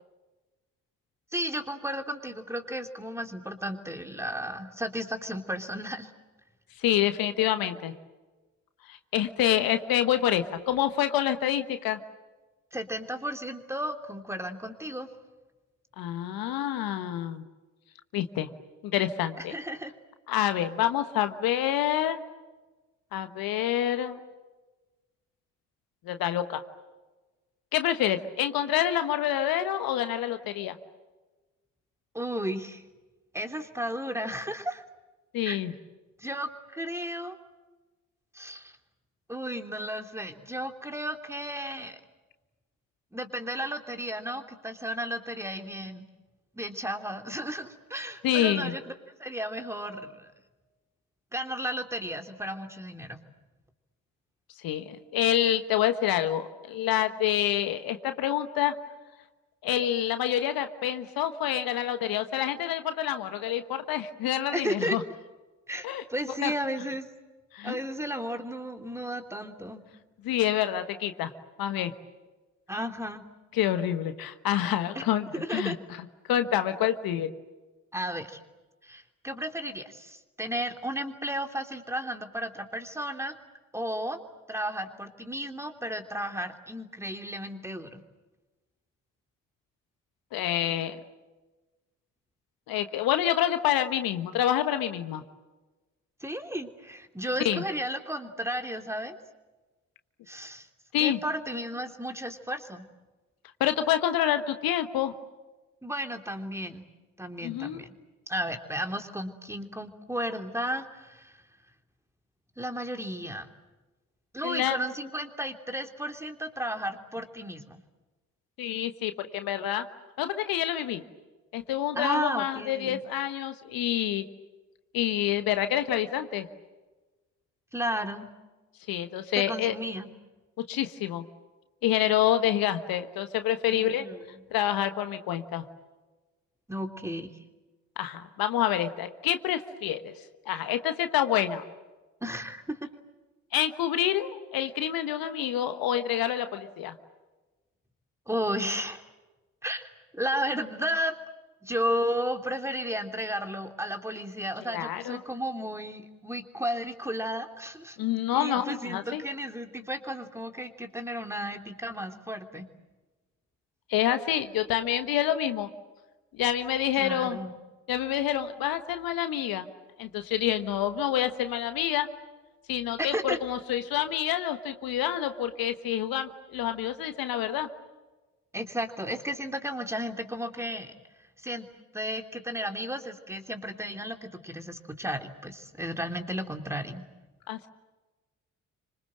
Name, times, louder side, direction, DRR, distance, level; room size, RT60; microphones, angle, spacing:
voice 1, 1.3-6.1 12.7-15.1 19.4-19.9 32.1-32.8 33.3-34.8 35.4-35.6 36.2-37.4 38.3-38.8 39.3-42.0 43.1-46.1 46.5-48.8 49.2-50.3 51.3-53.2 64.5-65.1 65.7-67.1 67.6-69.8 72.7-73.2 74.9-75.0 75.3-75.8 77.9-78.4 78.8-83.3 83.7-84.2 84.5-88.0 96.2-99.2 100.3-100.7 101.0-102.8 105.8-106.9 107.2-107.9 108.3-111.3 112.6-113.5 114.3-117.8 121.9-123.0 127.7-128.3 129.3-130.1 133.7-134.2 136.7-137.3 142.2-142.9 148.3-149.0 149.6-151.2 151.6-158.0 158.3-162.7 167.0-167.5 173.0-173.4 178.5-180.9 181.4-181.7 181.9-187.0, equal, 5° right, 5 dB, 3.1 m, -33 dB
voice 2, 6.8-7.9 8.9-12.0 16.0-17.5 18.1-18.5 18.8-19.5 20.3-22.2 23.1-24.2 26.0-26.6 27.7-30.7 35.3-35.7 48.2-48.7 54.6-58.7 59.6-65.0 65.8-66.0 66.4-66.5 67.5-67.8 70.2-71.3 71.6-71.9 73.5-75.8 76.3-77.3 90.3-91.0 92.7-95.2 97.4-97.6 100.9-101.2 103.6-105.1 107.4-107.8 114.4-114.8 118.6-119.9 120.2-121.0 121.5-124.2 124.9-126.5 128.9-129.7 130.7-131.2 131.8-134.0 134.5-135.6 138.0-140.1 140.5-141.6 143.5-146.9 154.7-155.2 158.0-159.2 163.9-165.7 166.3-167.4 167.9-169.7 170.0-172.1 172.7-177.7 187.5-187.7, left 11 dB, 70° left, 9 dB, 1.3 m, -27 dB
29.0 x 26.0 x 7.7 m, 1.2 s
hypercardioid pair, 40°, 37 cm